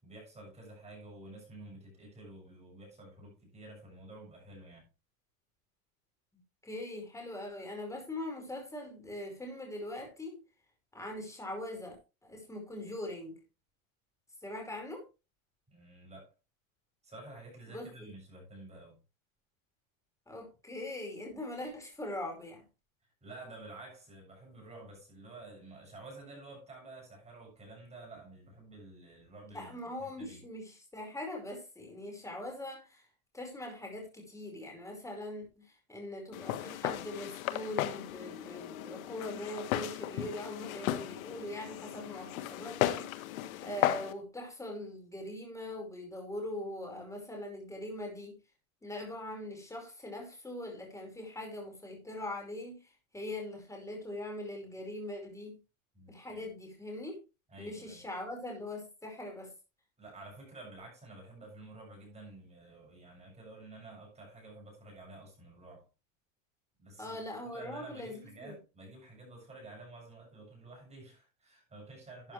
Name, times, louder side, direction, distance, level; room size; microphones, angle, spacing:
voice 1, 0.0-4.9 15.7-16.3 17.0-19.0 23.2-30.4 55.9-56.5 57.5-58.0 60.0-65.9 66.8-67.2 67.5-72.3, right 2 dB, 15° right, 7.3 m, -50 dB
voice 2, 6.6-10.4 10.9-12.0 12.2-13.4 14.4-15.0 17.7-18.1 20.3-22.6 29.5-33.0 33.3-48.4 48.8-55.6 56.1-57.2 57.6-59.5 67.0-68.5 72.2-72.3, left 1 dB, 5° left, 5.1 m, -42 dB
Walk footsteps, 36.3-44.1, left 13 dB, 80° left, 1.5 m, -35 dB
13.0 x 9.1 x 3.3 m
supercardioid pair, 135°, 41 cm